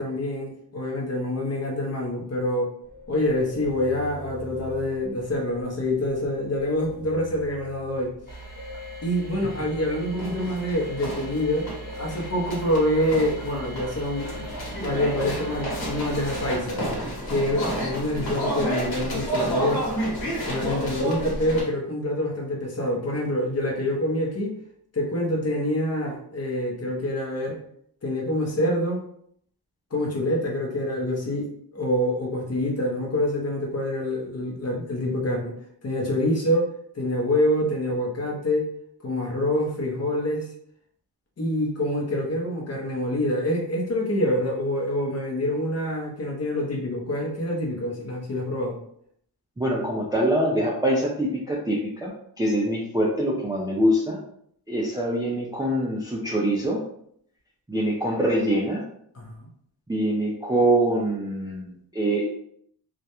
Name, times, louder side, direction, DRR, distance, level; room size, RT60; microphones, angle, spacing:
voice 1, 0.0-2.7 3.1-8.1 9.0-11.7 12.0-16.8 17.3-19.9 20.4-24.6 24.9-27.6 28.0-29.0 29.9-35.5 35.8-38.7 39.0-40.5 41.4-48.8 59.1-59.5, left 1 dB, 35° left, 0 dB, 0.7 m, -26 dB
sound 1, 2.8-3.0 3.4-5.0 5.3-6.0 6.4-8.2 8.6-9.2 9.7-21.6, equal, 60° left, 1.0 m, -32 dB
sound 2, 8.3-16.6, right 3 dB, 20° left, 1.0 m, -40 dB
voice 2, 49.6-52.1 52.4-54.2 54.7-56.8 57.7-58.8 59.9-62.3, right 1 dB, 10° right, -3 dB, 0.3 m, -24 dB
2.3 x 2.1 x 2.8 m, 0.67 s
wide cardioid pair, 105°, 41 cm